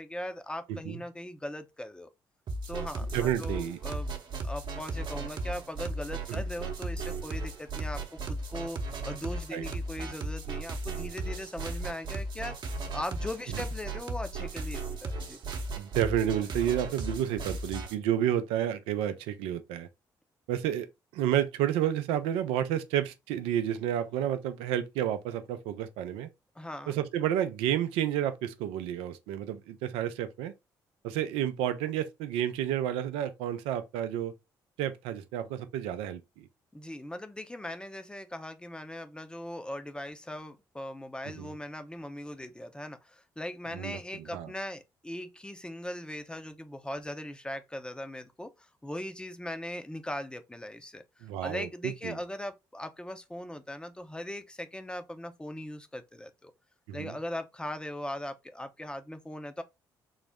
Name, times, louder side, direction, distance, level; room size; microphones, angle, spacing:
voice 1, 0.0-2.1 2.7-4.1 4.4-12.6 12.9-15.4 26.5-27.0 36.7-56.5 56.9-59.6, left 1 dB, 10° left, 0.7 m, -39 dB
voice 2, 0.7-1.0 3.1-3.8 6.3-6.4 9.5-9.6 13.5-13.6 15.8-19.9 20.5-20.9 21.1-26.3 26.9-30.5 31.0-34.3 34.8-36.5 41.4-41.5 43.7-44.5 51.2-52.2 56.9-57.2, right 10 dB, 85° right, 0.4 m, -30 dB
sound 1, 2.5-17.9, right 2 dB, 55° right, 0.9 m, -36 dB
3.9 x 2.0 x 3.4 m
supercardioid pair, 55°, 9 cm